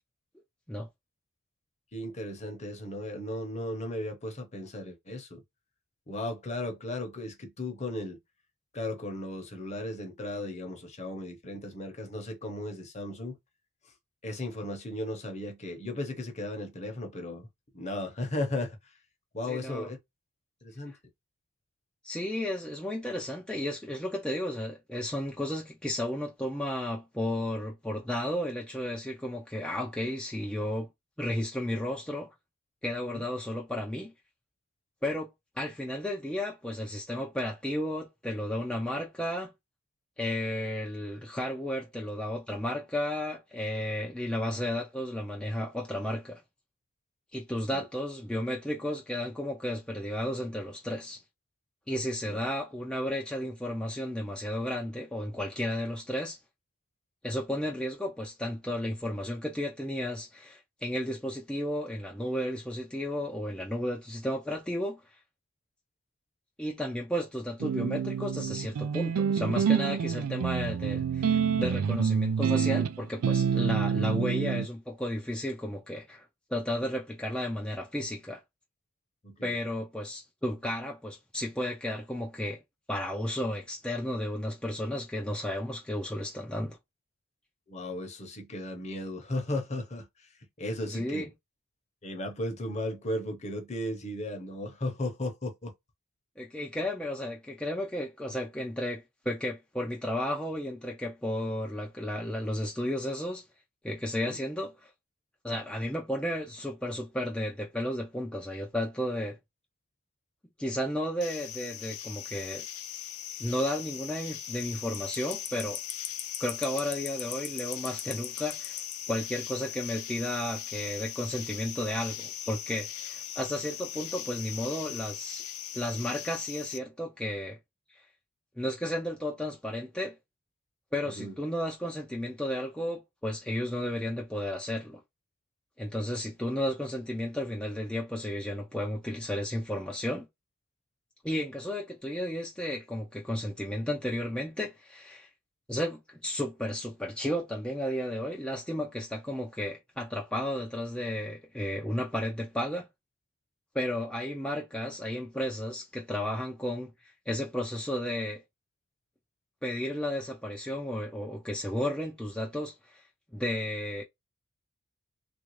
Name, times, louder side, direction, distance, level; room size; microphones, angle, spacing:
voice 1, 1.9-5.4 6.1-8.2 8.7-13.4 14.2-17.5 17.7-18.8 19.3-20.0 20.6-20.9 33.1-33.2 47.7-47.8 52.3-52.4 79.2-79.6 87.7-90.1 90.6-91.3 92.0-95.7 104.3-104.4 131.2-131.3, left 1 dB, 30° left, 0.8 m, -35 dB
voice 2, 19.4-19.9 22.0-30.9 31.2-32.3 32.8-34.1 35.0-35.3 35.6-39.5 40.2-46.4 47.3-51.2 51.9-56.4 57.2-65.0 66.6-78.4 79.4-82.6 82.9-86.8 90.8-91.3 96.4-103.4 103.8-104.9 105.4-109.4 110.6-112.7 113.4-115.8 116.4-125.4 125.7-127.6 127.9-128.0 128.6-130.2 130.9-135.0 135.8-140.3 141.2-145.3 145.7-152.9 153.7-158.4 159.6-163.0 163.3-164.0, left 1 dB, 5° left, 0.5 m, -33 dB
sound 1, 67.6-74.7, right 7 dB, 75° right, 0.3 m, -27 dB
sound 2, 111.2-126.8, left 10 dB, 80° left, 0.6 m, -39 dB
3.4 x 2.5 x 3.1 m
head